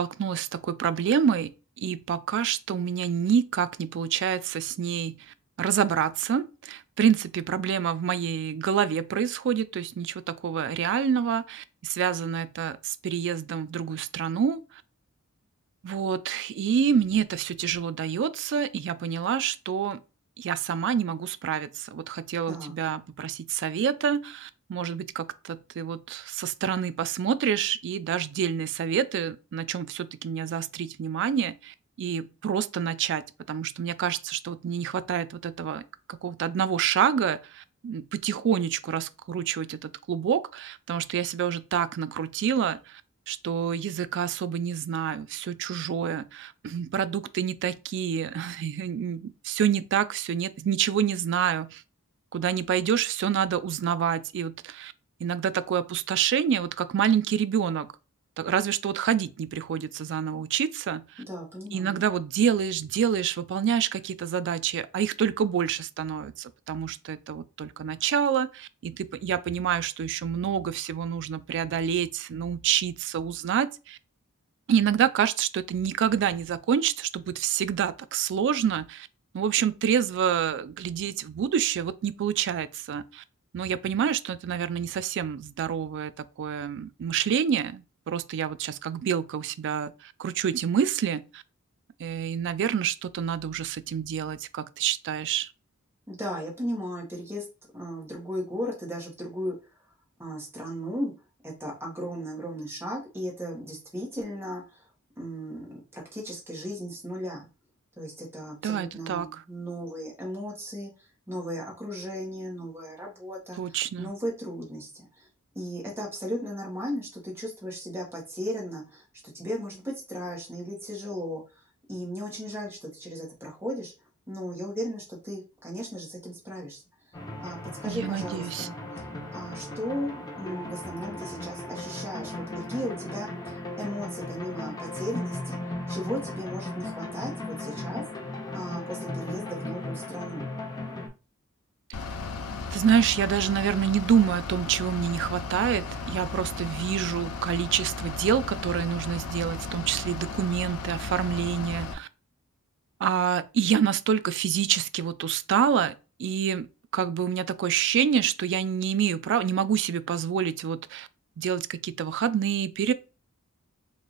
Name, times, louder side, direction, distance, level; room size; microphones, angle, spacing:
voice 1, 0.0-1.5 1.8-5.2 5.6-14.6 15.8-20.0 20.4-35.8 36.1-43.0 43.3-51.8 52.3-54.9 55.2-57.9 58.4-61.2 61.7-74.0 74.7-79.1 79.3-83.2 83.5-91.4 92.0-95.5 108.6-109.4 113.6-114.1 127.9-128.7 142.7-152.1 153.0-155.9 156.2-156.7 156.9-161.1 161.4-162.9, right 8 dB, 55° right, 0.3 m, -27 dB
voice 2, 61.3-62.0 96.1-97.4 97.7-99.5 100.2-101.1 101.4-104.8 105.2-107.5 108.0-110.9 111.3-114.9 115.2-115.3 115.5-119.0 119.3-121.4 121.9-123.9 124.3-126.8 127.4-129.0 129.3-135.6 135.9-138.0 138.5-140.5, equal, 10° right, 1.2 m, -36 dB
sound 1, 127.1-141.1, left 1 dB, 15° left, 0.6 m, -37 dB
Bus / Idling, 141.9-151.9, left 4 dB, 70° left, 0.5 m, -35 dB
3.1 x 2.6 x 3.9 m
head